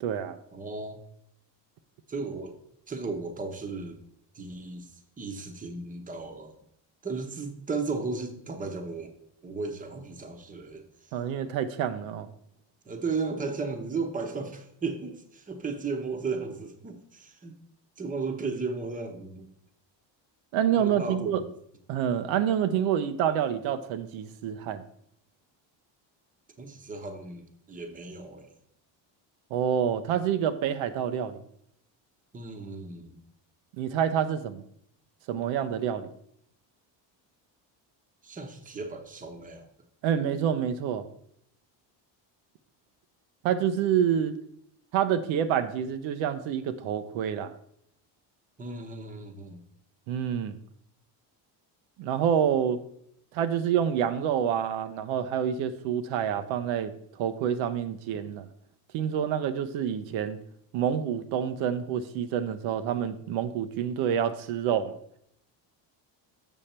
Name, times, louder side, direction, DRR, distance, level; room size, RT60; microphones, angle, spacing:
voice 1, 0.0-0.4 11.1-12.3 20.5-21.4 21.9-24.8 29.5-31.4 33.8-34.6 35.3-36.1 40.0-41.0 43.4-44.4 44.9-47.5 50.1-50.6 52.0-52.8 53.3-56.9 57.2-58.5 58.9-60.4 60.7-64.9, right 9 dB, 85° right, 10 dB, 0.8 m, -27 dB
voice 2, 0.5-1.0 2.1-2.5 2.9-4.0 4.3-4.9 5.2-6.5 7.0-9.1 9.4-11.1 12.9-17.6 18.0-19.5 20.8-21.5 26.6-28.6 32.3-33.2 38.2-39.7 48.6-49.6, right 4 dB, 15° right, 6 dB, 0.9 m, -35 dB
7.1 x 6.4 x 4.3 m, 0.71 s
cardioid pair, 140°, 46 cm